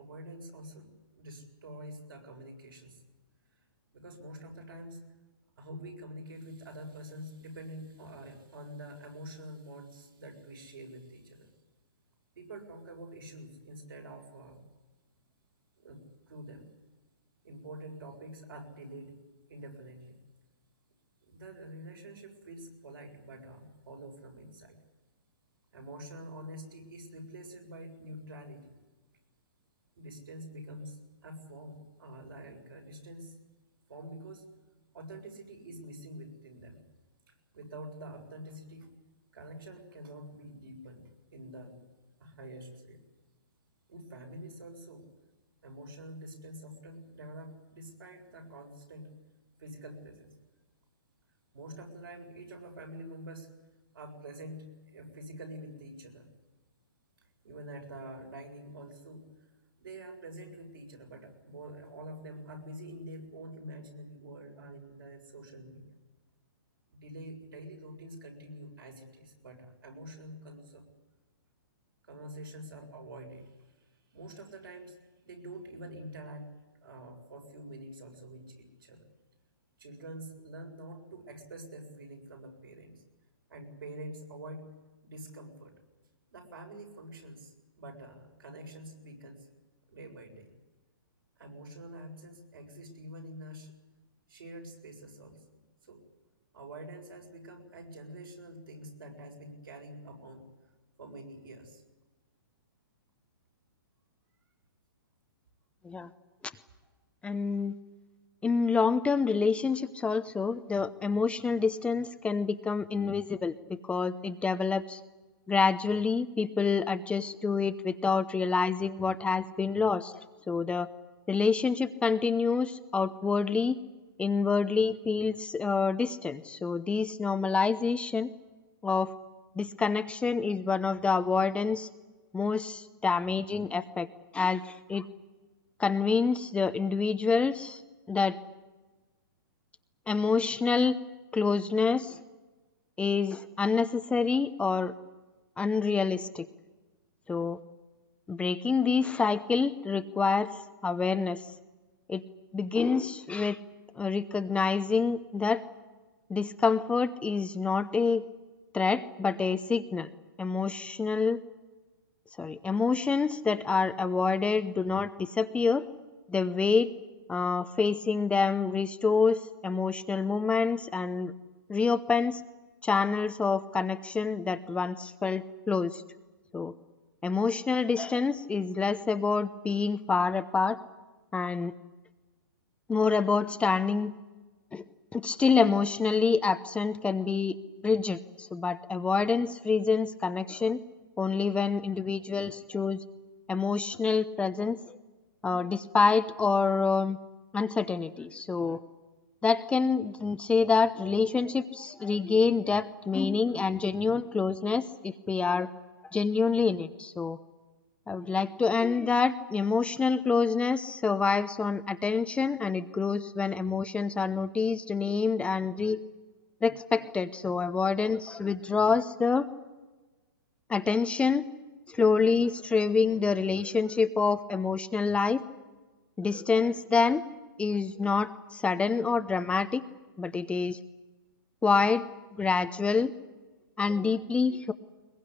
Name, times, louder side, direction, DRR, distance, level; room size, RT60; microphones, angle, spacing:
voice 1, 0.0-3.0 3.9-5.0 5.6-11.5 12.4-14.6 15.8-16.7 17.4-19.2 19.5-20.2 21.2-24.8 25.7-28.7 30.0-31.0 31.2-33.3 33.9-34.4 34.9-36.8 37.5-38.9 39.3-41.8 42.2-43.0 43.9-45.0 45.6-49.1 49.6-50.3 51.5-53.5 53.9-56.3 57.4-59.3 59.8-66.0 66.9-70.8 72.0-73.5 74.1-75.0 75.2-76.5 76.8-79.1 79.8-83.0 83.5-84.8 85.0-85.7 86.3-89.5 89.9-90.5 91.4-93.7 94.3-95.6 95.8-96.0 96.5-100.5 101.0-101.8, right 1 dB, 75° right, 2 dB, 7.4 m, -46 dB
voice 2, 107.2-107.8 108.4-115.0 115.5-120.1 120.5-120.9 121.3-123.8 124.2-128.3 128.8-129.1 129.6-131.9 132.3-134.1 134.3-135.1 135.8-137.8 138.1-138.4 140.1-141.0 141.3-142.2 143.0-144.9 145.6-146.5 147.3-147.6 148.3-151.4 152.1-152.2 152.5-153.6 154.0-155.6 156.3-158.2 158.7-160.1 160.4-161.4 162.4-165.9 166.3-166.9 167.3-171.3 171.7-172.4 172.8-176.0 176.5-176.7 177.2-180.8 181.3-181.7 182.9-184.1 184.7-184.8 185.1-187.5 187.8-190.8 191.2-193.0 193.5-195.0 195.4-197.2 197.5-198.8 199.4-205.7 206.1-207.4 208.1-216.0 216.6-219.5 220.7-221.4 221.9-225.4 226.2-227.2 227.6-229.8 230.2-230.8 231.6-232.0 232.4-233.1 233.8-234.7, left 5 dB, 10° left, 10 dB, 0.9 m, -27 dB
22.0 x 21.5 x 10.0 m, 1.2 s
hypercardioid pair, 130°, 12 cm